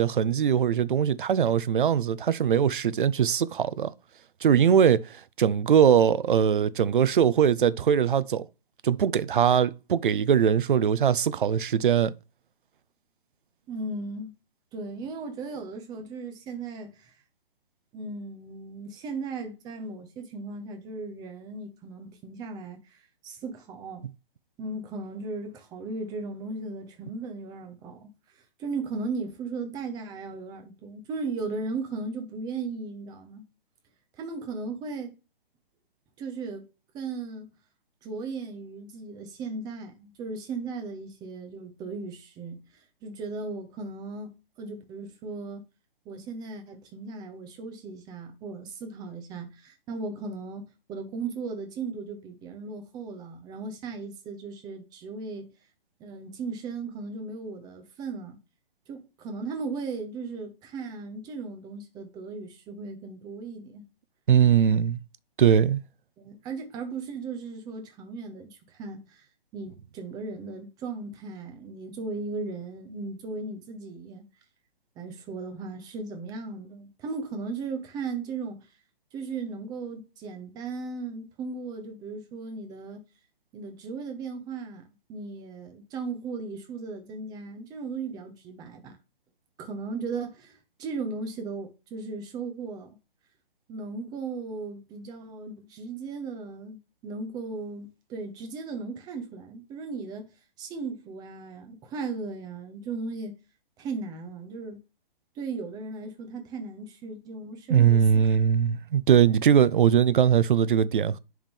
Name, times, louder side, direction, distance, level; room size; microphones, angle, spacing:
voice 1, 0.0-3.9 4.4-8.5 8.8-12.1 64.3-65.0 65.4-65.8 107.7-111.2, right 8 dB, 60° right, 0.6 m, -21 dB
voice 2, 13.7-14.3 14.7-17.1 17.9-24.1 24.6-28.1 28.6-33.4 34.2-35.1 36.2-36.7 36.9-37.5 38.0-42.6 43.0-45.6 46.1-55.5 56.0-58.4 58.9-63.8 66.2-69.3 69.5-74.2 75.0-78.6 79.1-83.0 83.5-89.0 89.6-93.0 93.7-100.3 100.6-103.3 103.8-104.8 105.4-108.3, right 4 dB, 15° right, 0.8 m, -36 dB
10.5 x 3.6 x 3.5 m
figure-of-eight pair, 130°, 29 cm